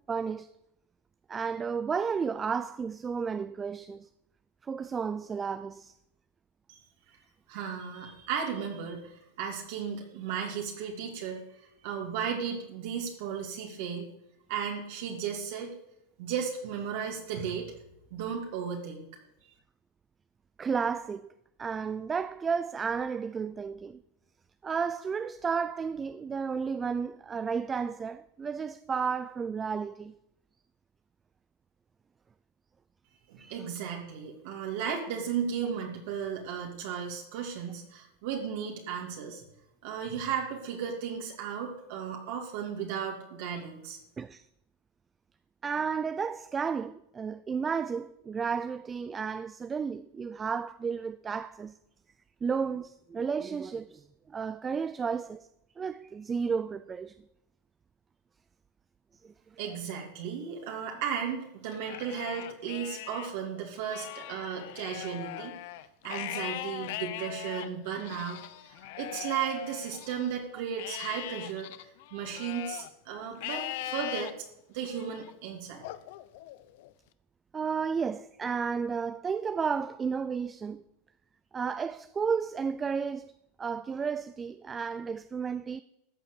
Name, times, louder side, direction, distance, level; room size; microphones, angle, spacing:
voice 1, 0.1-0.5 1.3-4.1 4.7-5.9 7.5-7.6 20.6-21.3 21.6-24.0 24.6-30.2 33.4-33.6 44.2-44.5 45.6-51.7 52.4-55.5 55.8-57.2 77.5-80.8 81.5-83.3 83.6-85.8, right 6 dB, 15° right, 0.4 m, -32 dB
voice 2, 7.5-14.1 14.5-15.7 16.2-17.7 18.1-19.0 33.3-39.4 39.8-44.0 59.6-65.5 66.0-68.4 68.6-71.7 72.1-74.3 74.7-75.8, right 7 dB, 65° right, 2.5 m, -35 dB
Livestock farm animals working animals, 61.7-63.3 63.7-70.3 70.8-72.9 73.4-74.3 74.8-75.3 75.8-76.9, left 15 dB, 60° left, 0.8 m, -40 dB
13.5 x 7.4 x 8.2 m
supercardioid pair, 140°, 0 cm